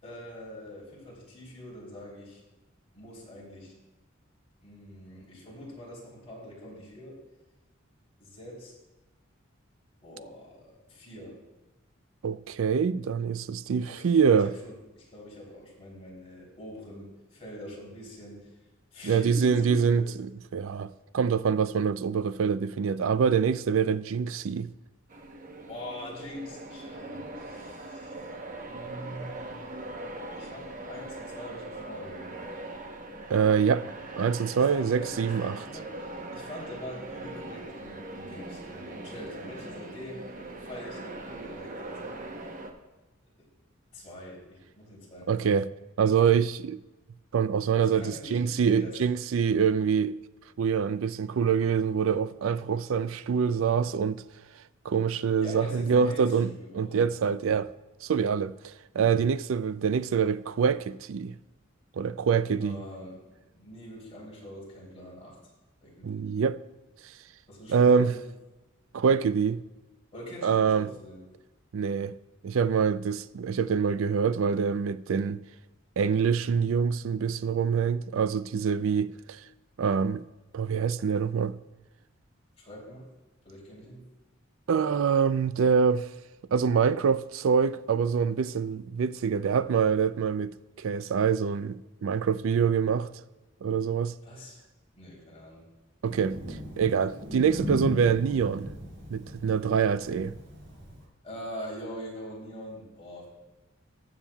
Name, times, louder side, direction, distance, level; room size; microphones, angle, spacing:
voice 1, 0.0-2.4 2.9-3.8 4.6-7.2 8.2-8.7 10.0-11.4 13.9-18.5 18.9-20.1 25.6-28.3 28.7-29.8 30.3-32.4 34.6-35.9 36.3-40.3 40.6-42.3 43.9-45.5 47.7-49.0 55.4-57.1 62.6-65.4 65.8-66.2 67.5-68.2 70.1-71.2 82.6-83.1 83.4-84.0 94.2-94.6 95.0-95.7 101.2-103.3, equal, 30° left, 3.3 m, -43 dB
voice 2, 12.2-14.5 19.0-20.9 21.1-24.7 33.3-33.9 34.2-35.6 45.3-45.7 46.0-46.8 47.3-50.2 50.6-54.2 54.8-57.7 58.0-61.3 62.0-62.8 66.0-66.6 67.7-68.1 68.9-69.6 70.4-70.9 71.7-72.2 72.4-75.4 76.0-79.4 79.8-80.2 80.5-81.6 84.7-86.1 86.5-90.5 90.8-93.1 93.6-94.1 96.0-98.7 99.1-100.3, right 6 dB, 80° right, 0.4 m, -25 dB
sound 1, 25.1-42.7, right 2 dB, 40° right, 1.0 m, -41 dB
Thunder, 96.0-101.1, left 1 dB, 60° right, 2.2 m, -38 dB
19.5 x 7.2 x 2.3 m
head